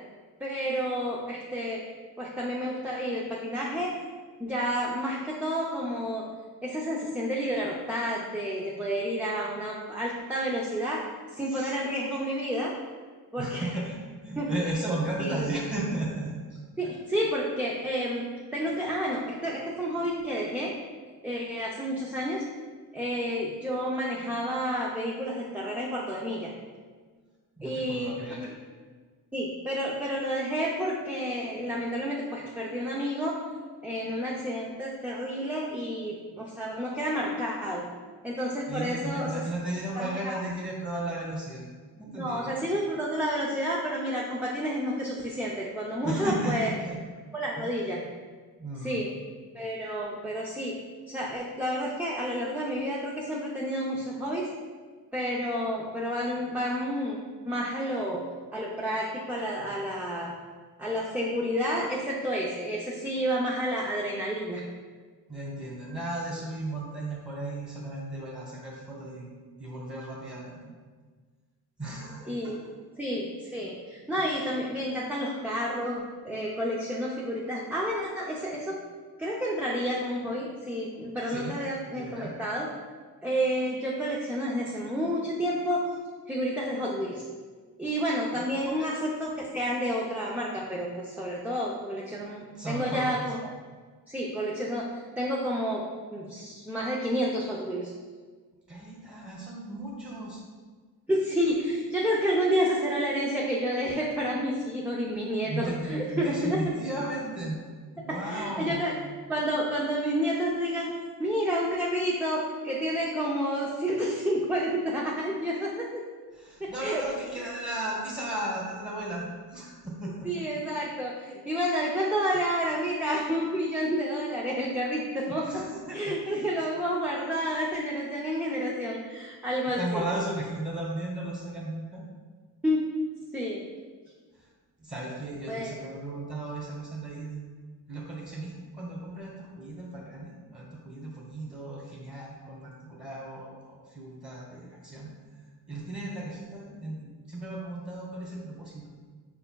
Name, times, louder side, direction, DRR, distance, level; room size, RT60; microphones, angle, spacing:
voice 1, 0.4-1.8 2.2-3.9 4.4-6.2 6.6-11.0 11.3-12.7 13.3-13.7 14.4-14.5 15.2-15.5 16.8-18.3 18.5-20.7 21.2-22.4 22.9-26.5 27.6-28.5 29.3-33.4 33.8-37.8 38.2-39.3 39.9-40.4 42.1-46.7 47.3-48.0 48.8-49.1 49.5-50.8 51.1-54.5 55.1-58.2 58.5-60.3 60.8-64.6 72.2-72.6 73.0-78.8 79.2-82.7 83.2-85.8 86.3-87.2 87.8-93.4 94.1-94.9 95.2-95.8 96.1-97.9 101.1-106.6 108.1-108.9 109.3-110.9 111.2-116.0 116.6-117.0 120.2-125.6 125.9-130.0 132.6-132.8 133.3-133.6 135.5-135.8, equal, 5° right, -5 dB, 0.5 m, -30 dB
voice 2, 13.4-16.3 16.8-16.9 27.6-28.4 38.7-41.7 41.9-42.5 46.0-47.0 47.6-47.7 48.6-49.0 65.3-69.3 69.6-70.6 71.8-72.7 74.3-74.5 81.3-81.5 81.9-82.3 88.3-88.9 92.5-93.2 98.7-100.4 105.4-107.6 108.0-108.8 116.3-120.4 125.4-126.7 129.8-132.0 134.4-134.5 134.8-137.4 137.9-145.4 145.7-148.9, right 2 dB, 20° right, -6 dB, 1.2 m, -35 dB
4.9 x 4.5 x 2.3 m, 1.5 s
cardioid pair, 90°, 40 cm